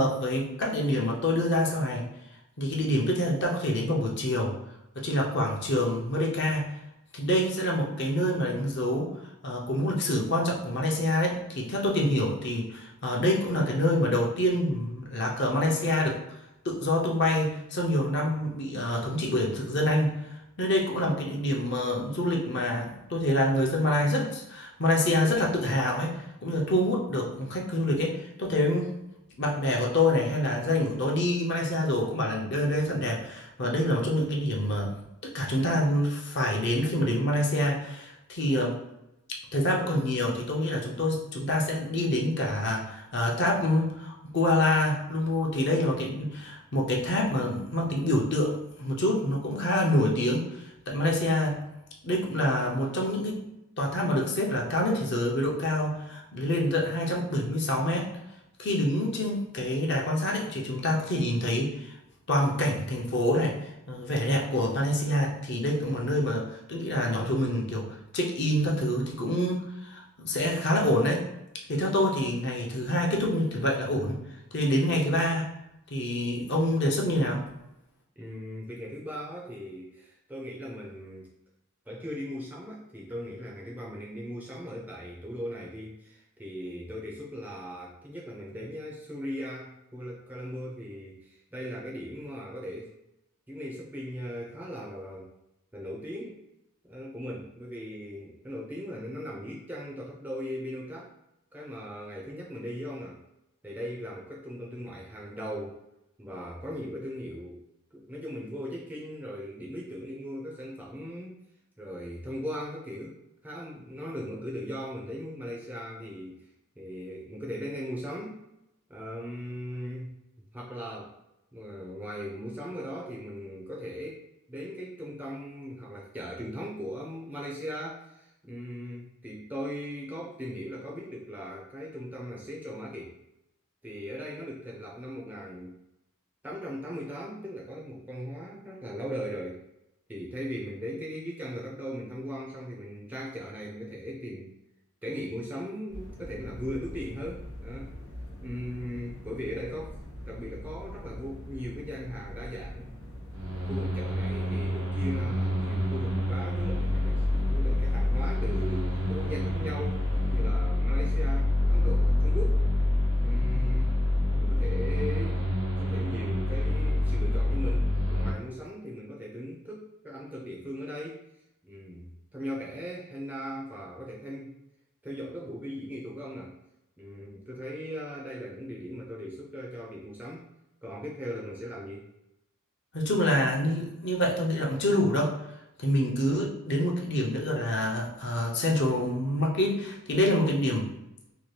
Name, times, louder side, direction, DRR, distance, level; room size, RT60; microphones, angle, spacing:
voice 1, 0.0-2.0 2.6-4.5 5.0-6.7 7.1-9.1 9.4-16.2 16.6-20.1 20.6-28.9 29.4-34.9 35.3-38.7 39.5-48.5 48.8-51.6 52.0-53.4 53.8-58.1 58.6-61.9 62.3-71.2 71.7-74.2 74.5-75.5 75.9-77.4 182.9-185.3 185.8-190.9, left 1 dB, 50° left, -1 dB, 0.6 m, -26 dB
voice 2, 78.2-81.3 81.9-92.9 93.5-95.3 95.7-96.4 96.8-101.1 101.5-103.2 103.6-105.8 106.2-107.6 107.9-111.4 111.8-113.2 113.4-116.4 116.8-118.4 118.9-120.2 120.5-121.1 121.5-133.1 133.8-135.8 136.4-139.6 140.1-144.5 145.0-147.9 148.4-152.9 153.6-160.0 160.3-162.6 163.2-164.0 164.4-165.4 165.8-171.2 171.6-174.5 175.0-176.5 177.0-180.4 180.8-182.1, equal, 5° right, -4 dB, 0.4 m, -38 dB
sound 1, 145.9-160.5, equal, 85° left, 0.8 m, -43 dB
sound 2, 153.3-168.3, left 1 dB, 85° right, 1.1 m, -26 dB
2.8 x 2.2 x 3.2 m, 0.88 s
head